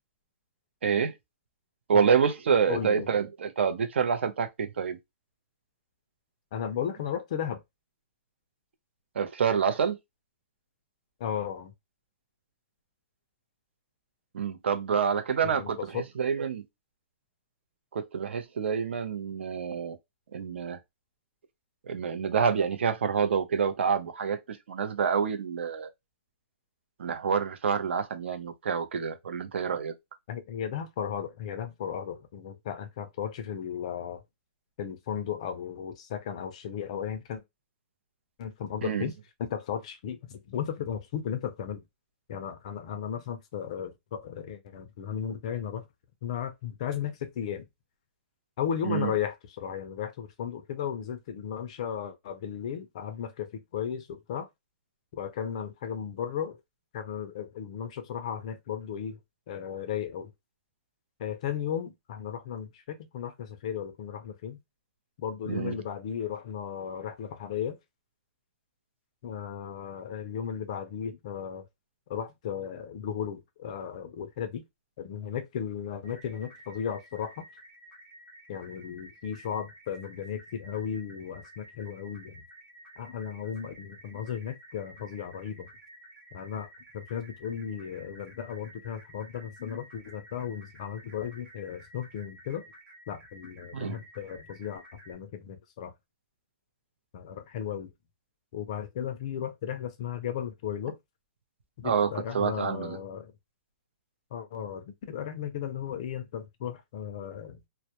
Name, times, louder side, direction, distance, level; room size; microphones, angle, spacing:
voice 1, 0.8-1.1 1.9-5.0 9.1-10.0 14.3-16.6 17.9-20.0 20.3-20.8 21.8-25.9 27.0-29.9 38.8-39.1 48.8-49.1 65.5-65.8 93.7-94.0 101.8-103.0, right 6 dB, 65° right, 0.5 m, -27 dB
voice 2, 2.7-3.1 6.5-7.6 11.2-11.7 15.4-16.0 30.3-34.2 34.8-37.4 38.4-39.1 39.4-41.8 42.3-45.8 46.2-47.6 48.6-54.5 55.1-56.6 56.9-59.2 59.5-60.3 61.2-64.6 65.2-67.8 69.2-71.6 72.1-74.6 75.0-77.4 78.5-82.4 83.0-85.7 86.3-86.7 86.9-92.6 93.1-95.9 97.1-97.9 98.5-101.0 101.8-103.3 104.3-107.6, left 8 dB, 30° left, 0.4 m, -35 dB
sound 1, 76.0-95.1, right 1 dB, 5° right, 0.8 m, -53 dB
2.2 x 2.0 x 2.8 m
hypercardioid pair, 175°, 7 cm